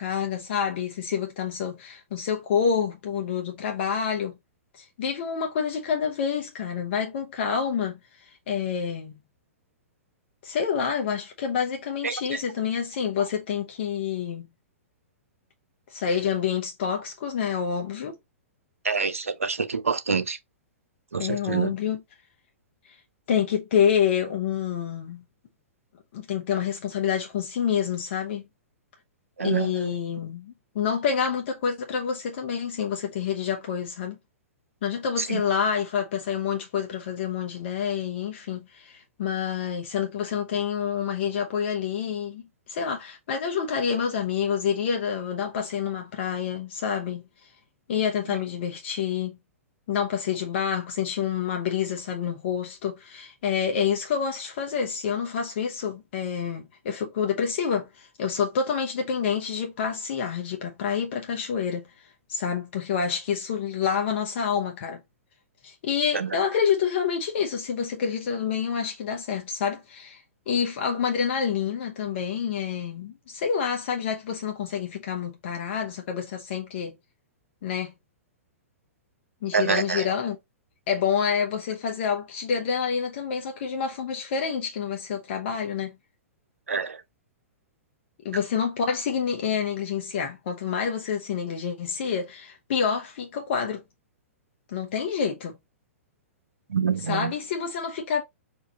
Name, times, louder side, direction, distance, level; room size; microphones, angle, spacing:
voice 1, 0.0-4.4 4.8-9.1 10.4-14.5 15.9-18.2 21.2-22.0 22.8-22.9 23.3-25.2 26.1-28.4 29.4-34.2 34.8-42.4 42.7-47.2 47.9-49.4 49.9-61.8 62.3-65.0 65.6-76.9 77.6-77.9 79.4-80.4 80.9-85.9 88.2-93.8 94.7-95.5 97.0-98.2, left 7 dB, 55° left, 1.0 m, -28 dB
voice 2, 12.0-12.4 18.8-20.4 21.1-21.7 29.4-29.9 35.2-35.4 66.1-66.3 79.5-80.1 86.7-87.0 96.7-97.3, right 5 dB, 80° right, 0.7 m, -26 dB
4.6 x 2.6 x 4.0 m
figure-of-eight pair, 110°, 7 cm